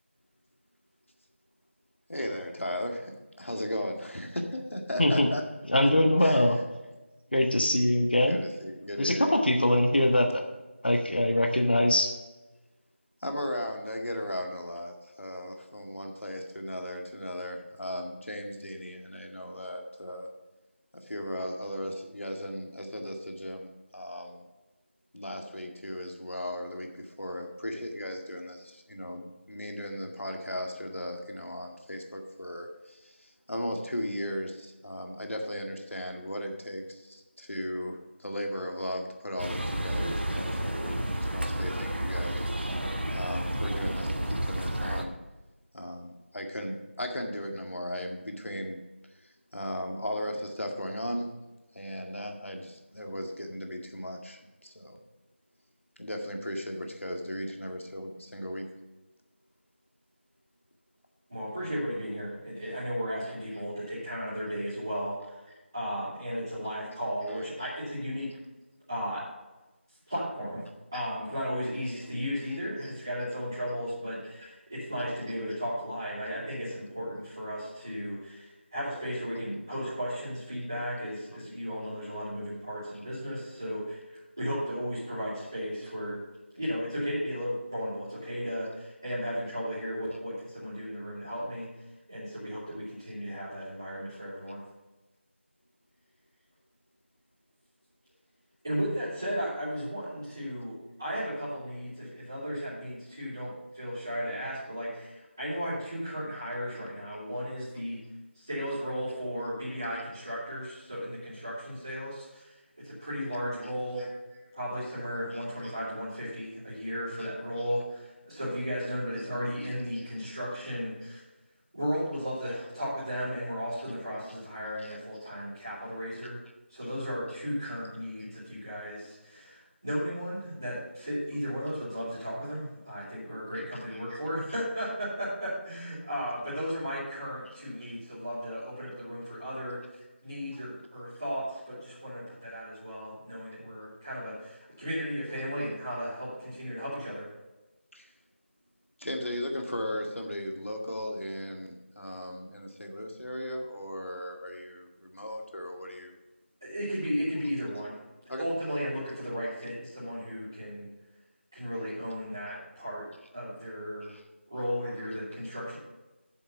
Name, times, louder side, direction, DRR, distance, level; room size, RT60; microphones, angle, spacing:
voice 1, 2.1-5.4 6.2-6.5 8.3-9.4 13.2-20.3 20.9-24.4 25.1-42.5 43.1-45.1 45.7-48.8 49.5-51.3 51.7-55.0 56.0-58.7 115.3-115.4 117.2-117.3 124.8-125.0 137.5-137.6 147.9-148.1 149.0-156.2 158.3-158.4 164.1-164.2, equal, 90° left, 2 dB, 1.9 m, -36 dB
voice 2, 5.7-6.6 7.3-8.4 9.0-10.4 10.8-12.1, left 1 dB, 50° left, 4 dB, 1.0 m, -23 dB
sound 1, 39.4-45.0, right 1 dB, 55° right, 1.1 m, -31 dB
voice 3, 61.3-68.3 68.9-69.2 70.1-70.6 70.9-86.2 86.5-91.7 92.1-94.6 98.6-108.0 108.3-112.5 112.8-121.2 121.7-126.4 126.7-139.8 140.2-147.3 156.6-158.0 158.4-160.9 161.5-163.0 163.3-164.1 164.5-165.8, equal, 20° right, -15 dB, 3.2 m, -35 dB
8.6 x 7.2 x 5.7 m, 1.1 s
figure-of-eight pair, 180°, 7 cm